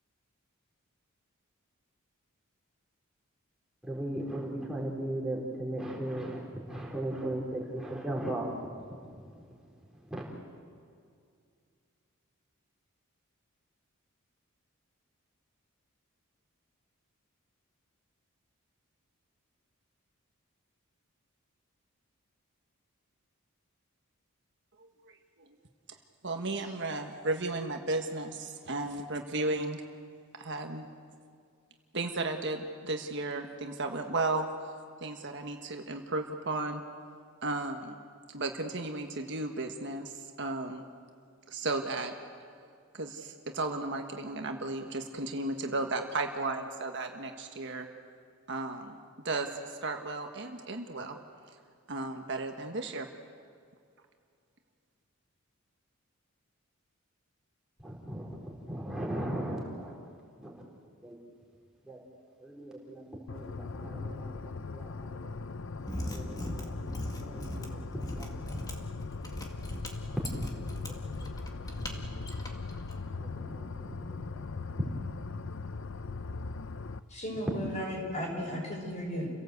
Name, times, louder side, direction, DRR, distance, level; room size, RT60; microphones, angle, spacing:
voice 1, 3.8-6.4 6.7-8.5 10.1-10.2 57.8-60.0 60.4-60.5 61.0-61.1 61.9-62.0 62.4-64.9 65.2-65.3 65.9-66.7 67.2-68.6 70.1-70.8 71.4-71.5 71.9-72.0 73.2-74.9, right 1 dB, 5° right, -4 dB, 4.3 m, -37 dB
voice 2, 24.8-25.5 26.2-29.8 30.3-30.9 31.9-34.5 35.0-36.8 37.4-38.0 38.3-40.1 40.4-40.8 41.5-42.1 42.9-47.9 48.5-49.0 49.2-51.2 51.9-53.1, right 2 dB, 55° right, 4 dB, 1.5 m, -34 dB
sound 1, 63.3-77.0, left 4 dB, 60° left, 0.6 m, -40 dB
Mechanisms, 65.8-72.9, equal, 15° left, 2.0 m, -40 dB
voice 3, 77.1-79.3, equal, 35° left, 0 dB, 5.7 m, -35 dB
29.5 x 17.5 x 8.1 m, 2.2 s
head